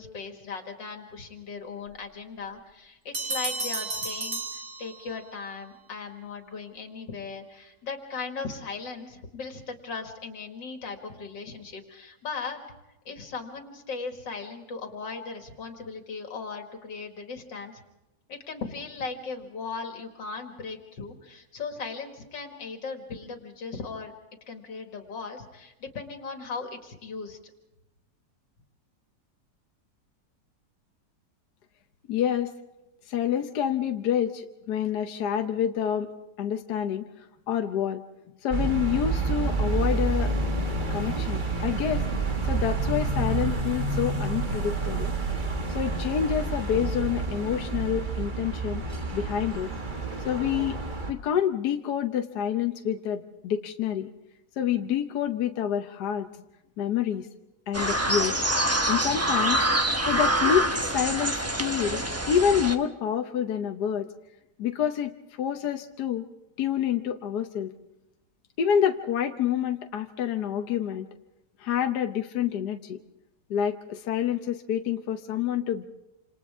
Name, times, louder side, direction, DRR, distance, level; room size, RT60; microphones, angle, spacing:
voice 1, 0.0-4.4 4.8-12.6 13.1-17.8 18.3-24.1 24.5-27.4, left 4 dB, 85° left, 4 dB, 2.8 m, -38 dB
Bell, 3.1-5.4, right 2 dB, 50° right, 3.1 m, -33 dB
voice 2, 32.1-32.5 33.1-36.1 36.4-37.0 37.5-38.0 38.4-40.3 40.9-42.1 42.4-45.1 45.7-48.8 49.1-49.7 50.2-50.8 51.1-54.1 54.6-56.3 56.8-57.3 57.7-58.4 58.9-59.6 60.0-64.1 64.6-65.1 65.4-66.3 66.6-67.7 68.6-71.1 71.6-73.0 73.5-75.9, left 9 dB, 65° left, 5 dB, 1.4 m, -27 dB
sound 1, 38.5-51.1, right 3 dB, 30° right, 1.6 m, -29 dB
sound 2, 57.7-62.8, right 1 dB, 10° right, 0.8 m, -25 dB
28.0 x 27.0 x 3.6 m, 0.95 s
omnidirectional pair, 1.9 m